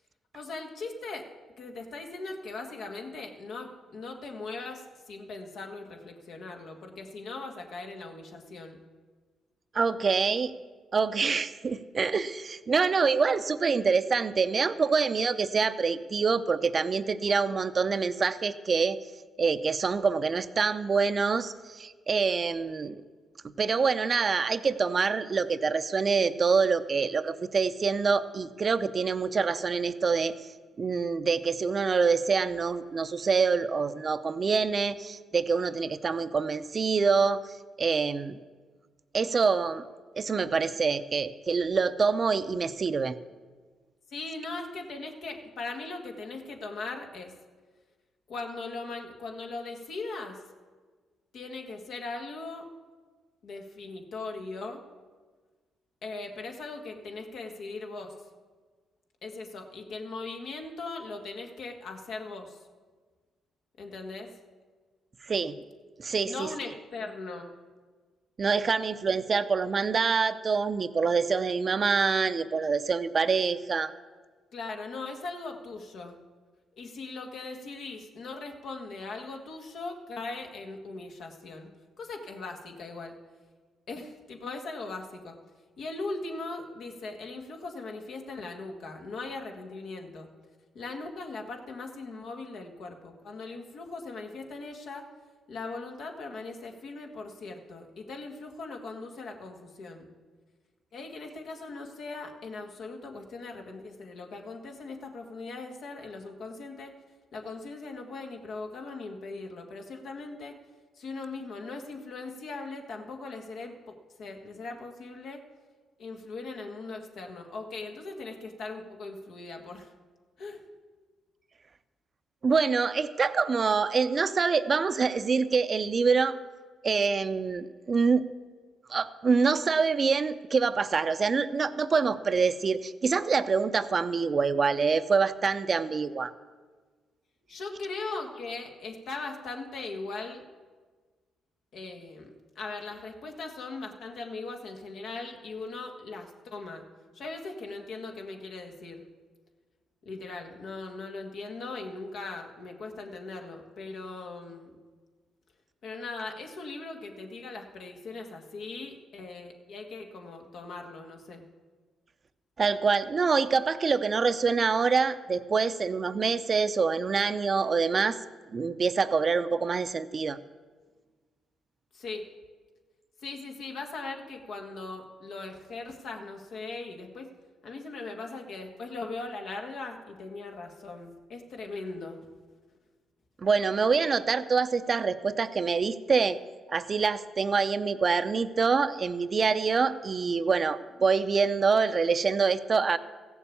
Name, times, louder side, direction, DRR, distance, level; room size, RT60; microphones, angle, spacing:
voice 1, 0.3-1.3 1.6-8.8 44.1-47.3 48.3-50.4 51.3-52.7 53.4-54.8 56.0-58.1 59.2-62.6 63.8-64.3 66.2-67.5 74.5-76.2 76.8-81.7 82.0-83.2 83.9-85.4 85.8-90.3 90.7-95.1 95.5-100.1 100.9-106.9 107.3-110.6 111.0-115.4 116.0-119.9 120.4-120.6 137.5-140.4 141.7-142.3 142.6-146.8 147.1-149.1 150.0-154.7 155.8-161.4 171.9-172.3 173.2-177.3 177.6-182.2, left 3 dB, 70° left, 3 dB, 1.8 m, -39 dB
voice 2, 9.7-10.5 10.9-19.0 19.4-23.0 23.6-30.4 30.8-37.4 37.8-38.4 39.1-39.8 40.2-43.2 65.3-65.6 66.0-66.5 68.4-73.9 122.4-126.4 126.8-128.2 128.9-136.3 162.6-168.2 168.5-170.4 183.4-186.4 186.7-193.0, right 5 dB, 45° right, 12 dB, 0.7 m, -26 dB
15.0 x 7.1 x 8.5 m, 1.4 s
cardioid pair, 75°, 0 cm